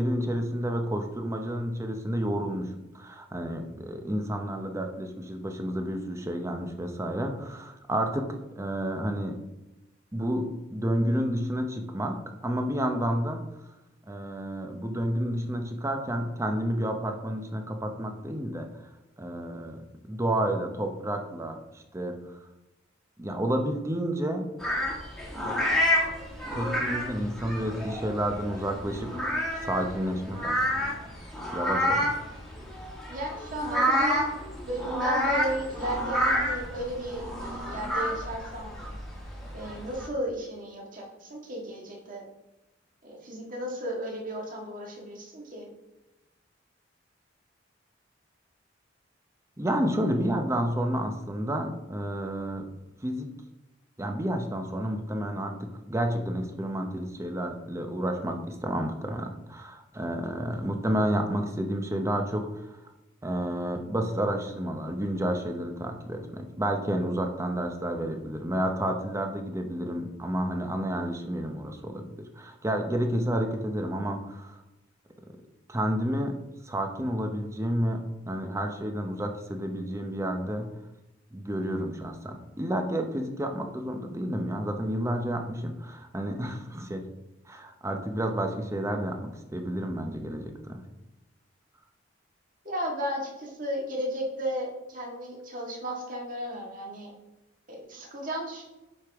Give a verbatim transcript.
içerisinde ve koşturmacanın içerisinde yoğrulmuş. Hani insanlarla dertleşmişiz, başımıza bir sürü şey gelmiş vesaire. Artık e, hani bu döngünün dışına çıkmak ama bir yandan da e, bu döngünün dışına çıkarken kendimi bir apartmanın içine kapatmak değil de e, doğayla, toprakla işte ya olabildiğince koştururken insanın ürettiği şeylerden uzaklaşıp sakinleşmek aslında. Yavaş yavaş. Nasıl işini yapacak mısın ki gelecekte? E, fizikte nasıl öyle bir ortamda uğraşabilirsin ki? Yani şöyle bir yerden sonra aslında e, fizik yani bir yaştan sonra muhtemelen artık gerçekten eksperimentalist şeylerle uğraşmak istemem muhtemelen. E, muhtemelen yapmak istediğim şey daha çok e, basit araştırmalar, güncel şeyleri takip etmek. Belki hani uzaktan dersler verebilirim veya tatillerde gidebilirim ama hani ana yerleşim yerim orası olabilir. Ger gerekirse hareket ederim ama kendimi sakin olabileceğim ve yani her şeyden uzak hissedebileceğim bir yerde görüyorum şahsen. İlla ki fizik yapmak da zorunda değilim ya. Zaten yıllarca yapmışım. Hani şey artık biraz başka şeyler de yapmak isteyebilirim bence gelecekte. Ya ben açıkçası gelecekte kendimi çalışmazken göremiyorum. Yani e, sıkılacağını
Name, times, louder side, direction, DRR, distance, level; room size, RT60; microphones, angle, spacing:
voice 1, 0.0-2.7 2.9-8.3 8.6-9.4 10.1-13.4 14.1-18.7 19.2-19.8 20.1-22.4 23.2-24.5 25.4-25.6 26.5-29.1 29.6-31.0 31.5-32.1 49.6-52.7 53.0-53.3 54.0-62.7 63.2-74.6 75.7-76.3 76.6-80.7 81.3-87.0 87.5-90.8, right 1 dB, 15° right, 5 dB, 0.7 m, -30 dB
sound 1, 24.6-40.1, equal, ahead, 1.4 m, -29 dB
voice 2, 33.1-38.8 39.5-42.2 43.0-45.7 92.6-97.1 97.7-98.6, equal, 45° right, -2 dB, 1.7 m, -34 dB
7.9 x 5.1 x 3.5 m, 0.99 s
head